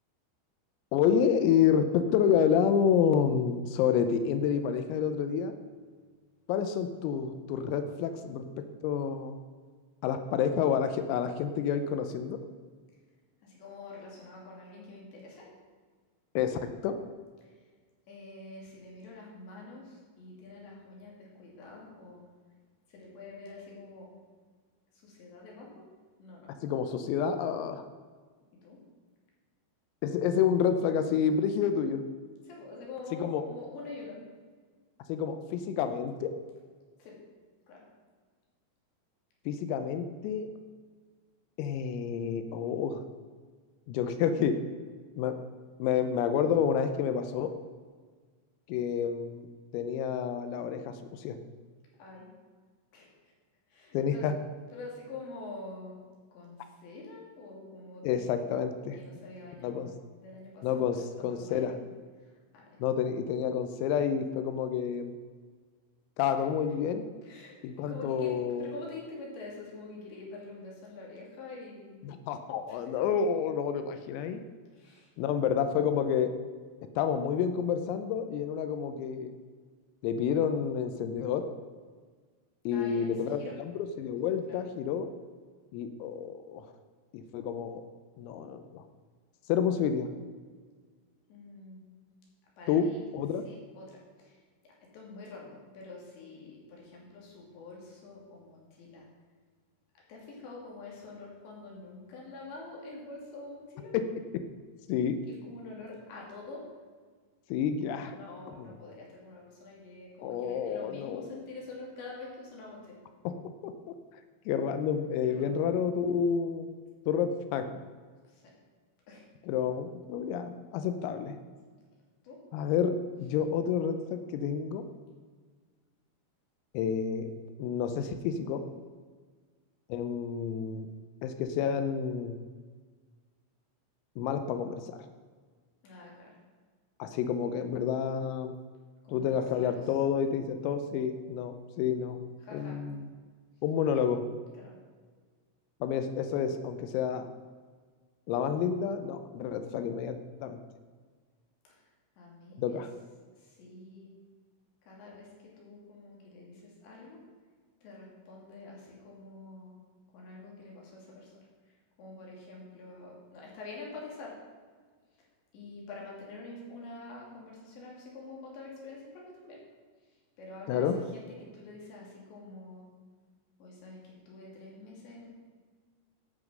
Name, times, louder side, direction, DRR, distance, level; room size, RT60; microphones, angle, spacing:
voice 1, 0.9-5.5 6.5-9.4 10.0-12.4 16.4-17.0 26.6-27.8 30.0-32.0 33.2-33.5 35.1-36.3 39.5-40.5 41.6-43.0 43.9-44.6 45.2-45.4 45.8-47.5 48.7-49.5 49.7-51.4 53.9-54.3 58.0-59.0 59.6-59.9 60.6-61.8 62.8-65.1 66.2-67.0 67.6-68.7 72.1-74.4 75.2-76.3 77.0-79.3 80.0-81.5 82.7-83.7 84.0-85.1 85.7-86.7 87.1-87.8 88.2-88.8 89.5-90.1 92.7-92.9 93.1-93.4 103.9-104.0 104.9-105.2 107.5-108.2 108.6-108.7 110.2-111.2 113.2-113.3 113.6-113.9 114.5-116.7 117.1-117.7 119.5-121.4 122.5-124.8 126.7-127.3 127.6-128.6 129.9-130.9 131.2-132.3 134.2-135.0 137.0-138.5 139.1-142.2 142.5-143.0 143.6-144.2 145.8-147.3 148.3-150.6 152.6-152.9 170.7-171.0, left 7 dB, 85° left, 8 dB, 3.4 m, -29 dB
voice 2, 13.4-15.5 17.4-17.6 18.1-22.2 22.9-24.1 24.9-25.8 26.2-26.5 28.6-28.8 32.5-34.2 37.0-37.2 37.7-37.9 52.0-52.3 52.9-53.3 53.7-54.3 54.7-56.0 56.3-58.4 58.9-59.9 60.2-61.7 62.2-62.8 67.2-72.0 72.7-73.0 74.7-75.1 82.7-83.6 84.5-84.6 91.3-91.9 92.6-93.0 93.4-99.1 100.1-103.9 105.3-106.7 108.1-113.0 115.3-115.6 118.2-118.5 119.1-119.2 121.6-121.7 122.2-122.4 135.8-136.4 139.0-139.9 142.4-142.8 144.5-144.8 151.7-151.9 152.2-152.8 153.4-154.1 154.8-157.2 157.8-159.7 160.1-161.3 161.6-164.4 165.5-169.6 170.4-172.9 173.6-175.3, left 3 dB, 60° left, -2 dB, 4.5 m, -46 dB
14.0 x 6.0 x 6.1 m, 1.5 s
omnidirectional pair, 5.9 m